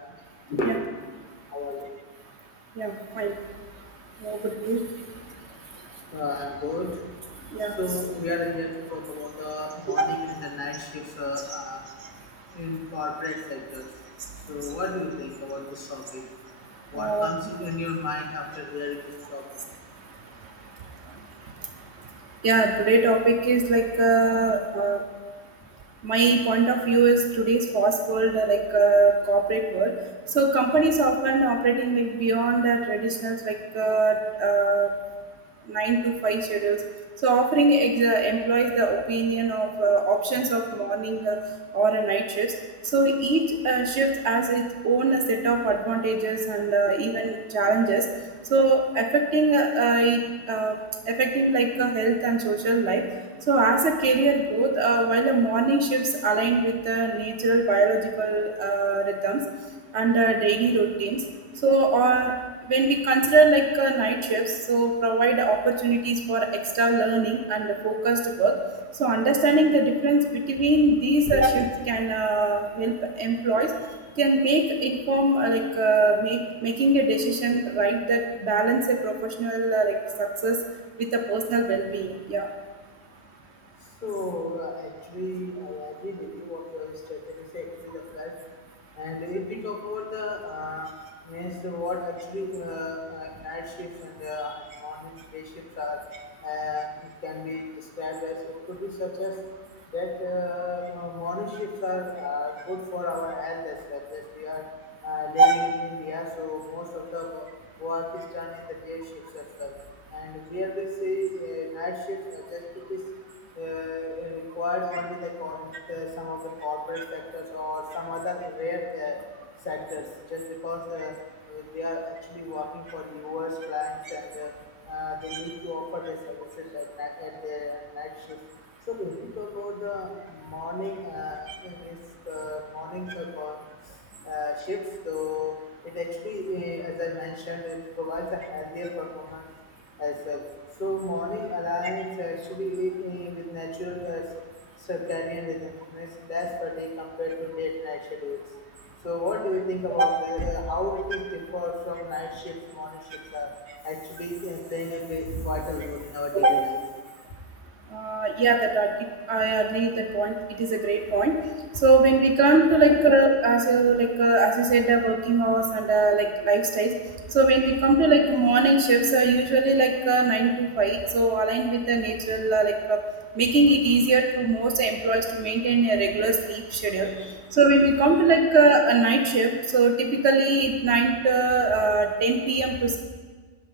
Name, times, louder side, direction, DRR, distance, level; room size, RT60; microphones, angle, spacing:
voice 1, 1.5-1.9 6.1-6.9 7.8-11.8 12.5-13.8 14.5-16.2 16.9-19.0 19.3-19.4 30.8-30.9 84.0-87.2 87.5-88.3 89.0-90.9 91.3-95.4 95.8-96.0 96.4-96.9 97.2-97.6 98.0-99.3 99.9-104.6 105.0-107.4 107.8-109.0 109.3-109.7 110.1-112.6 112.9-113.0 113.6-119.2 119.6-120.0 120.3-121.1 121.5-124.5 124.9-128.4 128.9-132.0 132.3-133.6 134.2-135.5 135.9-139.4 140.0-140.4 140.8-144.3 144.9-148.4 149.0-153.0 153.3-153.5 153.8-156.8 177.1-177.4, left 2 dB, 45° left, 2 dB, 1.2 m, -32 dB
voice 2, 2.8-3.4 4.2-4.8 7.5-7.8 10.0-10.1 16.9-17.3 22.4-25.0 26.0-29.9 30.3-34.9 35.7-36.8 37.2-41.4 41.7-42.5 42.9-48.0 48.5-50.8 51.1-53.0 53.5-59.4 59.9-61.2 61.6-62.3 62.7-68.5 69.0-73.7 74.2-80.6 81.0-82.5 105.4-105.5 117.0-117.1 125.3-125.4 131.5-131.6 150.0-150.2 156.3-156.5 157.9-158.9 159.3-161.4 161.7-166.9 167.3-173.0 173.4-177.1 177.5-183.0, right 3 dB, 65° right, 4 dB, 1.0 m, -22 dB
9.8 x 5.8 x 5.3 m, 1.5 s
omnidirectional pair, 1.2 m